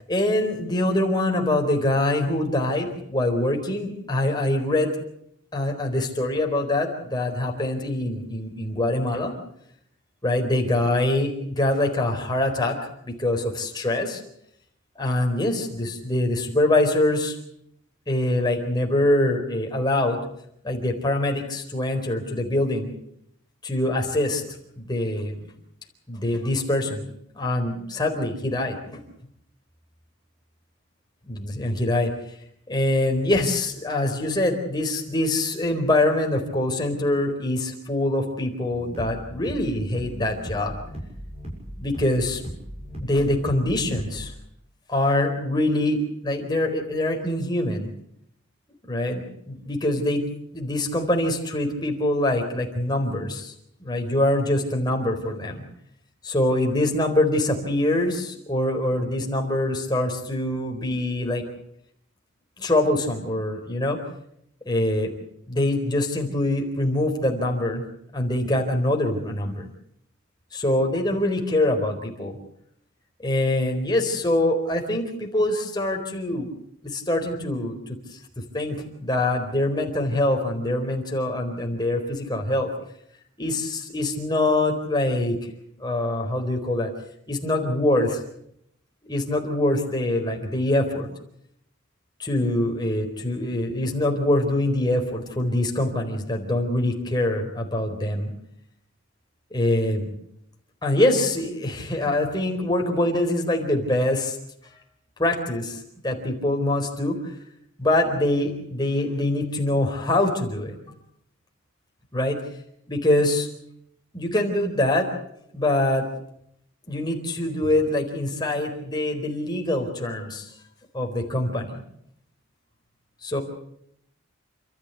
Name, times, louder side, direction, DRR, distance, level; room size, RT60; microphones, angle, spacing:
voice 1, 0.1-4.9 5.5-9.3 10.2-12.8 13.0-14.2 15.0-17.3 18.1-20.2 20.6-22.9 23.6-24.4 24.8-25.4 26.1-27.0 27.4-29.0 31.3-32.1 32.7-40.7 41.8-42.4 43.0-44.3 44.9-47.9 48.9-50.3 50.5-53.5 53.8-55.6 56.2-61.4 62.6-64.0 64.6-65.1 65.5-67.8 68.1-69.7 70.5-72.4 73.2-76.5 76.8-77.8 78.1-82.7 83.4-85.4 85.8-86.9 87.3-88.2 89.1-91.1 92.2-98.3 99.5-100.1 100.8-104.4 105.2-107.2 107.8-110.8 112.1-112.4 112.9-113.5 114.1-115.1 115.5-116.1 116.9-120.5 120.9-121.7 123.2-123.4, left 1 dB, 20° left, 2 dB, 4.2 m, -24 dB
sound 1, 38.7-44.3, equal, 30° right, 7.2 m, -37 dB
29.5 x 13.5 x 8.5 m, 0.73 s
head